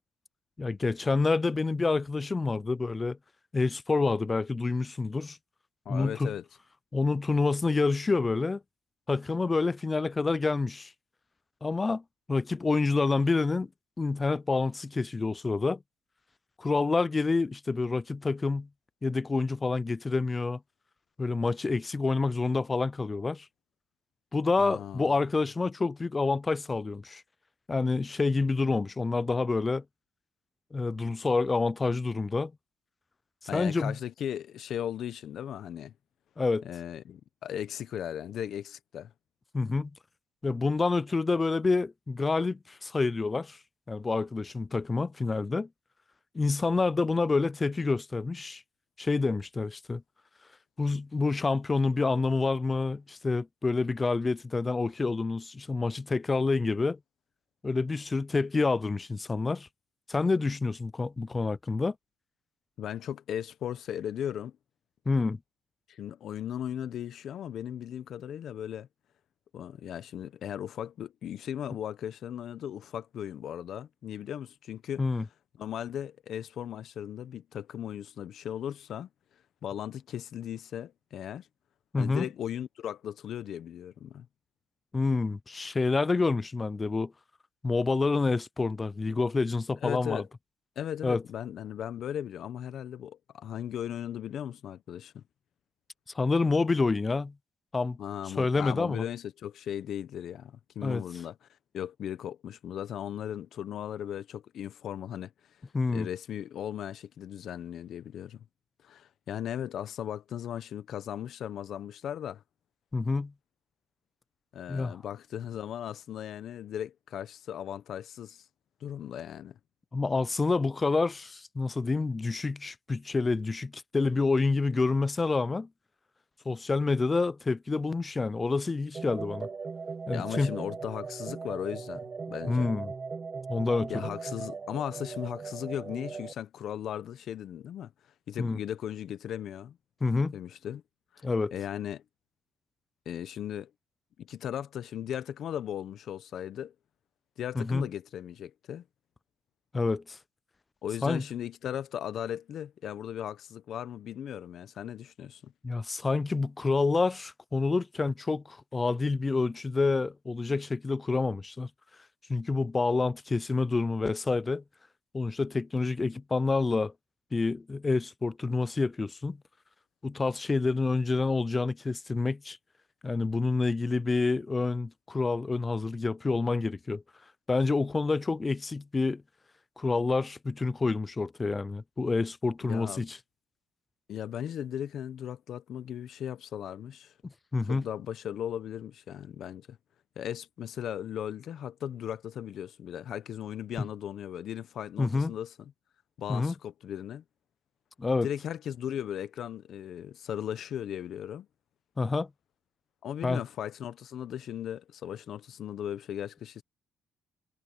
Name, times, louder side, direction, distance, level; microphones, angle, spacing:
voice 1, 0.6-3.2 3.5-5.4 5.9-6.3 6.9-8.6 9.1-10.9 11.6-12.0 12.3-13.7 14.0-15.8 16.6-18.7 19.0-20.6 21.2-23.5 24.3-27.2 27.7-29.8 30.7-32.5 33.5-34.0 36.4-36.6 39.5-39.9 40.4-43.6 43.9-45.7 46.3-48.6 49.0-50.0 50.8-57.0 57.6-59.7 60.1-61.9 65.1-65.4 75.0-75.2 81.9-82.2 84.9-87.1 87.6-90.2 91.0-91.2 96.1-97.3 97.7-98.0 98.4-99.1 100.8-101.0 105.7-106.1 112.9-113.3 114.7-115.0 119.9-125.7 126.5-129.5 130.1-130.5 132.5-132.9 133.5-133.9 138.4-138.6 140.0-140.3 141.2-141.5 147.6-147.9 149.7-150.2 151.0-151.2 155.6-161.7 162.3-164.6 165.1-166.9 167.3-169.4 170.0-172.6 173.0-177.0 177.5-179.2 179.8-183.2 187.5-187.8 193.8-193.9 195.0-195.3 196.3-196.5 198.0-198.3 202.0-202.3 203.2-203.4, left 3 dB, 25° left, 0.5 m, -28 dB
voice 2, 5.8-6.4 24.6-25.1 33.5-35.9 36.6-39.1 62.8-64.6 65.9-68.9 69.5-75.1 75.6-79.1 79.6-81.5 82.0-84.3 89.8-90.3 90.8-95.2 98.0-101.5 101.7-105.3 105.9-108.4 108.8-112.4 114.5-118.4 118.8-119.6 130.1-132.7 133.9-137.9 138.3-139.8 140.3-140.8 141.1-141.3 141.5-142.0 143.1-143.7 144.2-146.7 147.4-148.8 150.8-155.5 182.6-183.0 184.1-187.1 187.7-189.8 190.2-195.7 196.2-197.2 198.2-201.5 203.0-206.6, left 10 dB, 70° left, 0.9 m, -37 dB
sound 1, 128.9-136.3, right 5 dB, 35° right, 0.7 m, -39 dB
cardioid pair, 90°, 0 cm